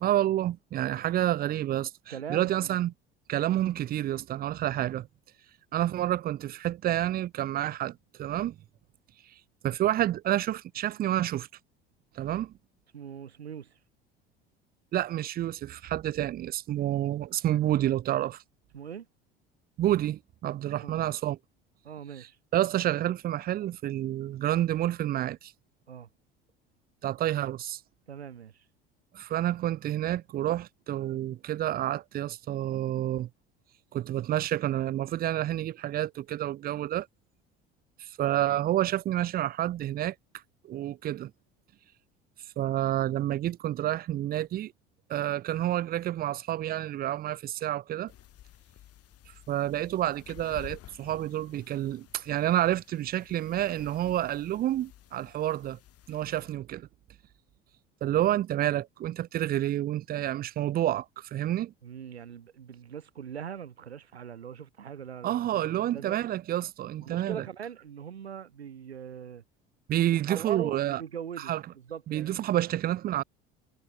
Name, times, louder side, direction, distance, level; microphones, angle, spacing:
voice 1, 0.0-1.9 2.3-2.9 3.3-5.1 5.7-8.6 9.6-11.5 12.2-12.5 14.9-18.4 19.8-21.4 22.5-25.5 27.0-27.8 29.1-33.3 33.9-37.1 38.0-40.1 40.6-41.3 42.6-44.7 45.1-48.1 49.5-55.8 56.1-56.9 58.0-61.7 65.2-67.4 69.9-71.0 71.5-71.6 72.1-73.2, right 13 dB, 30° right, 0.4 m, -29 dB
voice 2, 2.1-2.8 12.9-13.8 18.7-19.1 20.7-21.0 21.8-22.4 25.9-26.1 28.1-28.7 61.8-66.2 67.0-69.4 70.1-72.4, right 8 dB, 85° right, 4.1 m, -41 dB
sound 1, 48.1-56.5, left 13 dB, 50° left, 4.5 m, -52 dB
figure-of-eight pair, 65°, 31 cm